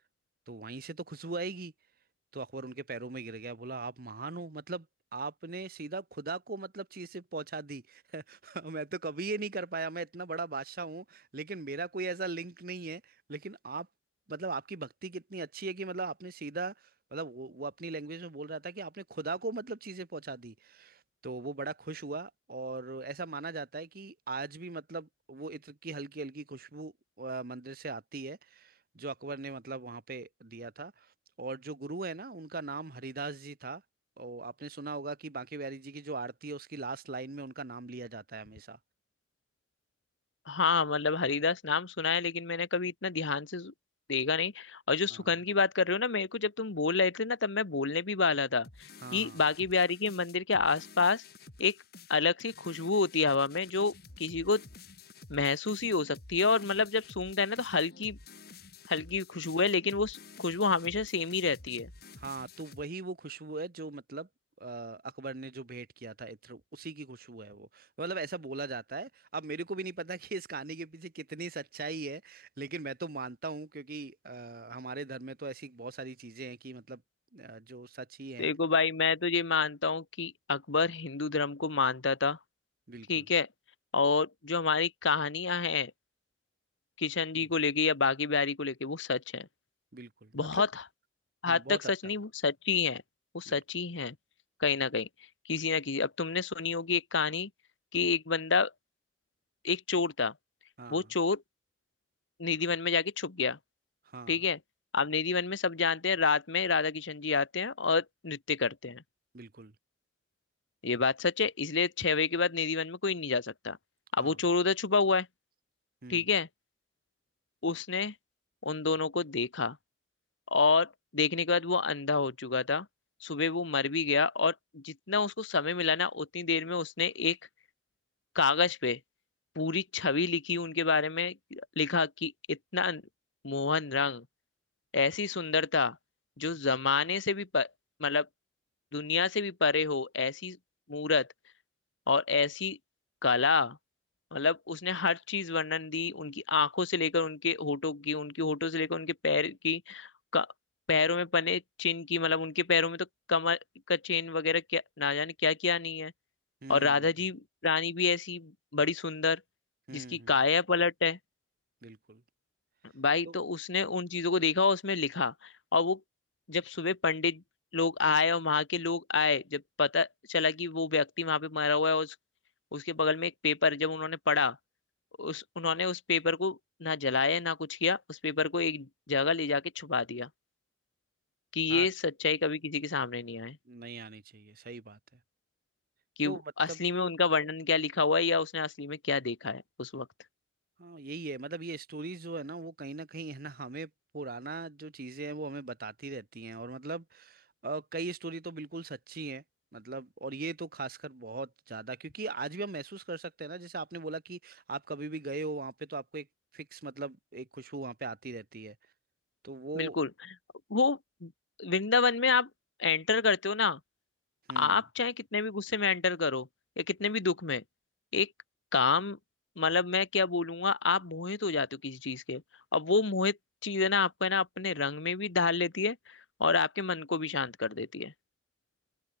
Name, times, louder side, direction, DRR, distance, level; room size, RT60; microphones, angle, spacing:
voice 1, 0.5-1.7 2.3-4.9 5.1-13.9 14.3-16.7 17.1-31.1 31.4-33.8 34.2-38.8 45.1-45.2 49.0-49.4 62.2-64.3 64.6-77.0 77.3-78.5 82.9-83.3 87.3-87.5 89.9-90.7 91.5-91.9 93.5-93.6 100.8-101.1 104.1-104.4 109.3-109.7 114.2-114.4 116.0-116.3 156.6-157.1 159.9-160.3 161.8-162.2 163.2-163.4 181.7-181.9 183.7-185.0 186.2-186.8 190.8-199.4 199.7-206.3 206.5-208.7 209.4-210.0 214.5-214.8, right 3 dB, 50° right, 1.0 m, -39 dB
voice 2, 40.5-43.7 44.1-48.7 49.1-51.2 51.6-51.7 52.1-54.6 55.3-58.2 58.9-61.9 78.4-82.4 83.1-83.5 83.9-85.9 87.0-89.5 90.3-90.8 91.4-93.0 93.3-94.1 94.6-95.1 95.5-97.5 97.9-98.7 99.6-100.3 100.9-101.4 102.4-103.6 104.3-104.6 104.9-109.0 110.8-113.8 114.1-115.3 116.1-116.5 117.6-118.1 118.6-119.8 120.5-122.9 123.2-127.4 128.3-129.0 129.6-133.0 133.4-134.2 134.9-136.0 136.4-137.7 138.0-138.3 138.9-140.6 140.9-141.3 142.1-142.8 143.2-143.8 144.3-150.5 150.9-153.6 153.9-156.1 156.7-159.4 159.9-161.2 162.9-165.3 165.7-166.0 166.5-167.4 167.7-172.1 172.7-174.6 175.2-180.3 181.5-183.6 186.2-190.1 209.7-210.1 210.7-211.3 211.6-212.5 212.8-213.8 214.5-216.5 216.8-217.6 218.1-218.3 218.7-219.2 219.6-222.4 222.7-223.4 223.6-226.0 226.4-228.1, left 5 dB, 80° left, 1.2 m, -28 dB
sound 1, 48.6-62.8, left 4 dB, 55° left, 3.6 m, -52 dB
open air
head